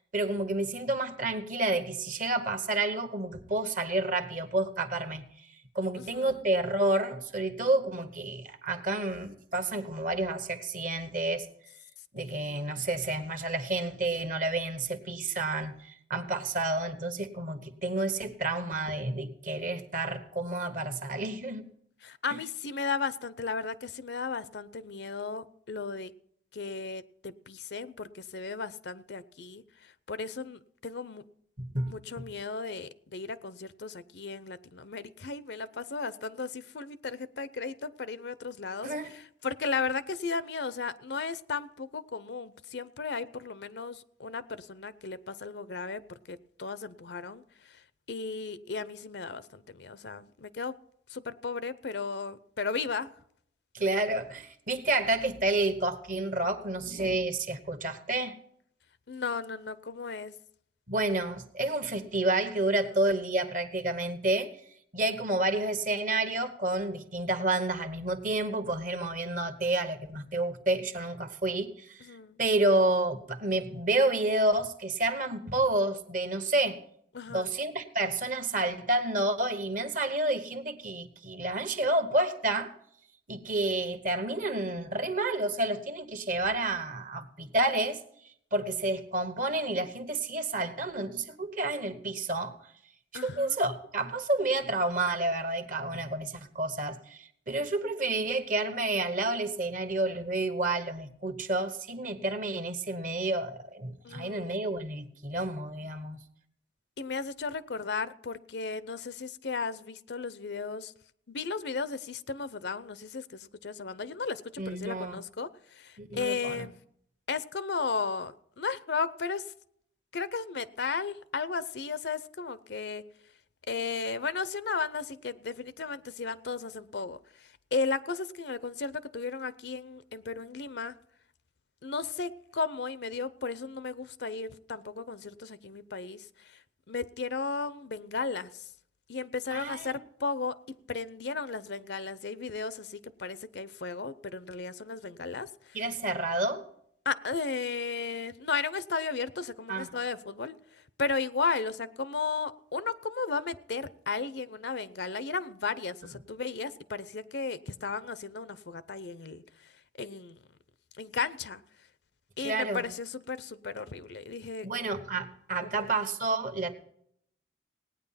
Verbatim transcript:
pero como que me siento más tranquila de que si llega a pasar algo, como que puedo salir rápido, puedo escaparme. Como que Ujú. tengo terror, sobre todo como que acá mm, pasan como varios así accidentes, de que, no sé, se desmaya la gente, no la ven, se pisan, han pasado, entonces como que tengo ese trauma de, de querer estar cómoda para salir. A mí sí me da bastante, la verdad que sí me da bastante miedo lo de que te pisen, porque se ve bastante aquí. Por eso n- tengo mu- mucho miedo de, de ir a conciertos aquí en Latinoamérica y me la paso gastando así full mi tarjeta de crédito para irme a otros lados, porque la verdad que sí da miedo, o sea, no es tan poco común. Siempre hay por lo menos una persona que le pasa algo grave porque todas se empujaron. Y, y a mí sí me da bastante miedo. O sea, me quedo súper pobre, pero, pero viva. Claro. ¿Viste acá que está el Cosquín Rock? No sé si escuchaste. No, no, no, ¿cómo es? Bueno, es un festival que dura todo el día prácticamente y hay como varios escenarios con distintas bandas al mismo tiempo, puedes ir moviéndote a la que más te guste, yo nunca fui, Ujú. pero pa- me veo videos que se arman pogos de, no sé, Ajá. doscientas personas saltando y me han salido de gente que, que la han llevado puesta y que terminan re mal, o sea, los tienen que llevar a a hospitales porque se descomponen y la gente sigue saltando, entonces vos quedás en el piso. Yo Ajá. pienso, capaz soy media traumada, la verdad, y cagona con esas cosas, pero yo preferiría quedarme al lado del escenario, los veo igual, los escucho, sin meterme en ese medio, en- ahí en el Ujú. medio o en el quilombo, digamos. Y me has hecho recordar porque no sé si es que has visto los videos. Vi los videos de System of a Down, no sé si es que has escuchado esa banda. Yo no la escucho, pero sí la No, conozco. no lo Eh, conozco. es como, no es rock, pero es, creo que es metal, algo así. O sea, es como que, eh, bueno, sí, una banda así que definitivamente si van todos hacen poco. Eh, la cosa es que en el concierto que tuvieron aquí en, en Perú, en Lima, no sé cómo y me dio, por eso no me gusta ir tampoco a conciertos aquí en mi país. Metieron bengalas y empezaron a Ah, hacer pogo y prendieron las bengalas. Y hay videos así que parece que hay fuego, pero en realidad son las bengalas. ¿era cerrado? Ah, eh, no, era un estadio abierto, o sea, como un estadio Ah, de fútbol, pero igual, o sea, como uno, ¿cómo va a meter a alguien una bengala? Y eran varias, o sea, tú veías y parecía que, que estaban haciendo una fogata ahí en el, en, en cancha. Y me claro. pareció súper, súper horrible. Y dije, Bueno, a- ¿por acá qué? pasó la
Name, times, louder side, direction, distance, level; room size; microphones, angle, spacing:
voice 1, 0.1-5.5 5.7-11.5 12.1-21.7 31.6-32.2 38.8-39.1 53.7-58.4 60.9-64.5 64.9-72.0 72.4-76.8 77.3-82.7 83.3-88.0 88.5-92.6 93.1-106.2 114.6-115.2 116.0-116.7 139.5-139.9 145.7-146.6 149.7-149.9 162.4-162.8 164.6-166.7, right 2 dB, 50° right, 1.2 m, -30 dB
voice 2, 6.0-6.4 12.2-12.7 22.0-26.1 26.5-31.2 31.8-47.8 48.1-50.8 51.1-53.2 59.1-60.3 72.0-72.4 77.1-77.5 93.1-93.6 104.0-104.5 107.0-110.9 111.3-116.7 117.3-119.5 120.1-123.0 123.7-130.9 131.8-136.6 136.9-138.7 139.1-140.6 140.9-145.8 147.1-159.7 160.0-160.4 161.0-161.6 162.4-164.7 165.6-165.9, left 4 dB, 70° left, 0.6 m, -35 dB
18.0 x 9.4 x 5.7 m
head